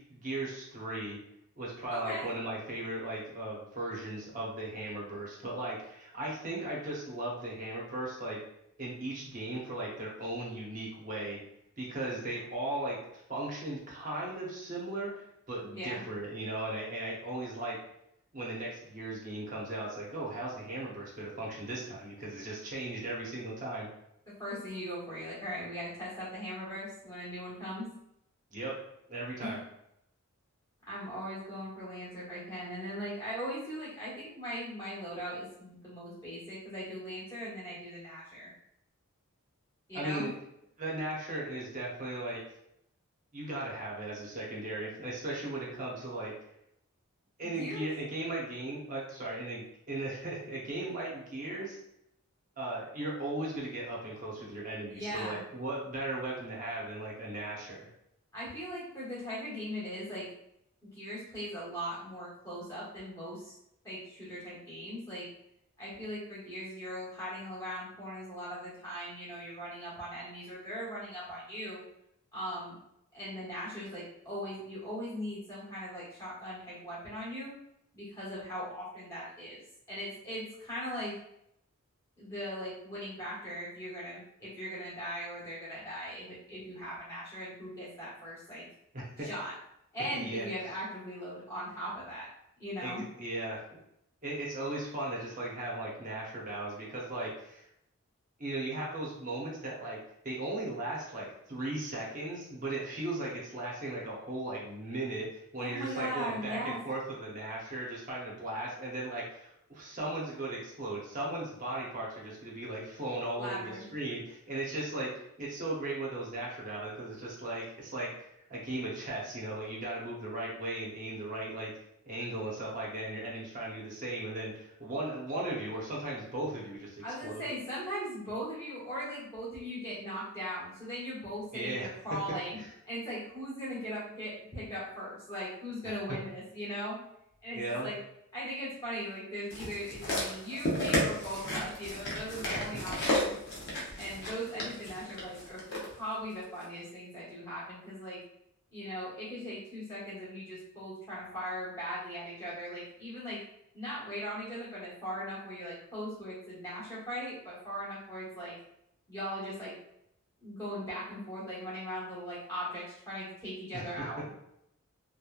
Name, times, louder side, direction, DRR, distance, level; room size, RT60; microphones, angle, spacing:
voice 1, 0.1-1.2 1.6-8.4 8.8-11.4 11.8-13.0 13.3-17.8 18.3-23.9 28.5-28.7 29.1-29.6 39.9-40.3 40.8-42.4 43.3-46.3 47.4-51.8 52.6-57.9 88.9-89.3 90.2-90.5 92.8-93.6 94.2-97.6 98.4-100.0 100.2-115.1 115.4-118.1 118.5-121.7 122.0-127.4 131.5-131.9 137.5-137.9 163.7-164.0, right 1 dB, 35° right, -4 dB, 0.8 m, -37 dB
voice 2, 1.9-2.3 15.7-16.0 24.4-27.9 29.4-29.6 30.9-38.5 39.9-40.3 47.4-47.9 54.9-55.4 58.3-60.3 60.8-63.5 63.8-65.3 65.8-71.8 72.3-72.7 73.1-77.5 77.9-79.6 79.9-81.1 82.2-88.6 89.2-89.5 89.9-92.3 92.6-93.0 105.6-106.8 113.4-113.9 127.0-132.6 132.8-137.0 137.4-138.0 138.3-143.3 143.9-148.2 148.7-153.4 153.7-158.5 159.1-159.7 160.4-164.2, equal, 15° left, -9 dB, 1.3 m, -39 dB
sound 1, 139.5-145.9 146.6-146.7, left 1 dB, 50° left, 0.7 m, -33 dB
3.0 x 2.2 x 2.4 m, 0.78 s
head